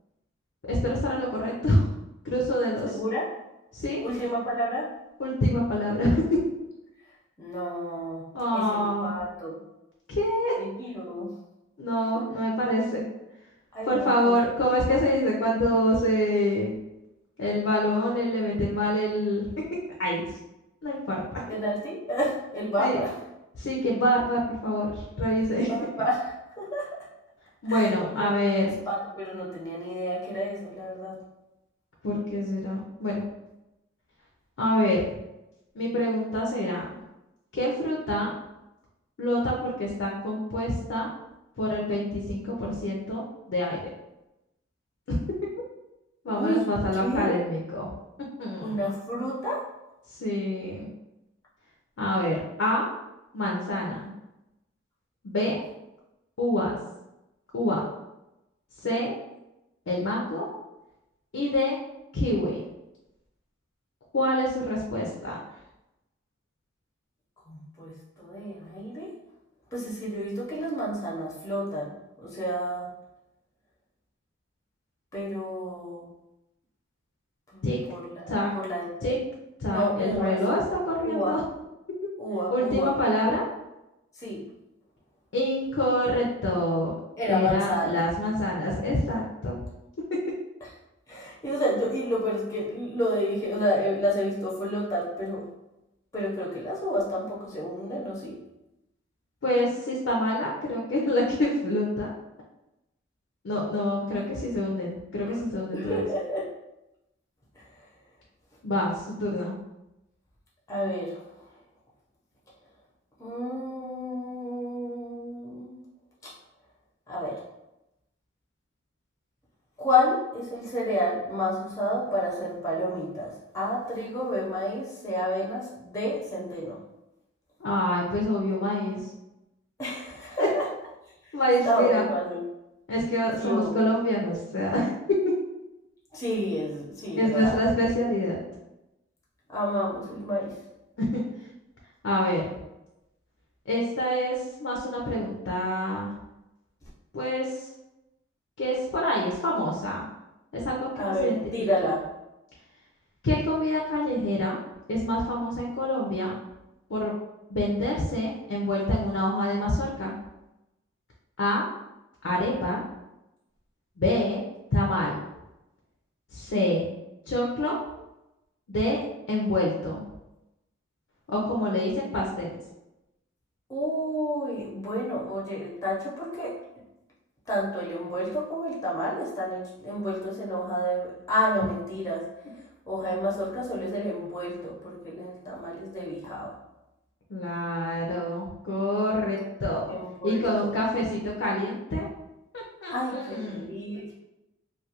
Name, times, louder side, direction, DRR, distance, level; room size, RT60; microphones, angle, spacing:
voice 1, 0.6-1.9 2.2-2.9 3.7-4.0 5.2-6.4 8.3-9.1 10.1-10.5 11.8-13.0 13.9-16.7 17.4-19.5 20.0-20.2 20.8-21.2 22.8-23.0 23.5-25.7 27.6-28.8 32.0-33.2 34.6-35.0 35.7-36.8 37.5-38.3 39.2-41.1 41.6-43.8 45.1-45.2 46.2-47.9 48.4-48.9 50.1-50.9 52.0-52.9 53.3-54.0 55.2-55.6 56.4-56.8 57.5-57.8 58.8-59.1 59.9-60.5 61.3-61.8 62.1-62.6 64.1-65.4 77.6-77.8 78.3-78.5 79.0-79.2 79.6-81.4 82.5-83.5 85.3-86.9 87.3-89.5 99.4-102.1 103.4-106.0 108.6-109.5 127.6-129.1 130.4-130.5 131.3-132.0 132.9-135.3 137.2-138.4 141.0-141.2 142.0-142.4 143.7-146.1 147.1-147.6 148.6-150.1 150.5-151.4 153.2-154.6 154.9-156.4 156.9-157.1 157.5-160.1 161.4-161.7 162.2-162.8 164.0-164.4 164.7-165.2 166.3-166.9 167.3-167.8 168.7-169.0 169.3-170.0 171.3-172.5 187.3-189.9 190.2-192.1 192.5-193.6, left 1 dB, 85° left, -2 dB, 0.5 m, -26 dB
voice 2, 2.8-3.3 4.0-4.9 7.4-8.2 8.5-9.6 10.6-11.3 13.7-14.3 21.5-23.1 25.6-26.9 27.7-31.2 46.3-46.7 46.9-47.4 48.6-49.6 67.5-69.1 69.7-71.9 72.2-72.9 75.1-76.1 77.5-79.1 79.7-80.4 81.0-81.4 82.2-83.0 84.1-84.4 87.2-88.0 91.1-95.4 96.1-98.4 105.3-105.4 105.7-106.5 107.5-107.7 110.7-111.2 113.2-115.7 116.2-116.3 117.1-117.4 119.8-126.8 129.8-130.7 131.6-132.4 133.4-133.9 136.1-137.6 139.5-140.5 146.8-146.9 150.9-152.0 173.7-176.5 177.5-182.2 182.9-186.5 189.9-190.7 192.9-194.1, equal, 15° left, -6 dB, 0.6 m, -30 dB
2.3 x 2.2 x 2.8 m, 0.92 s
head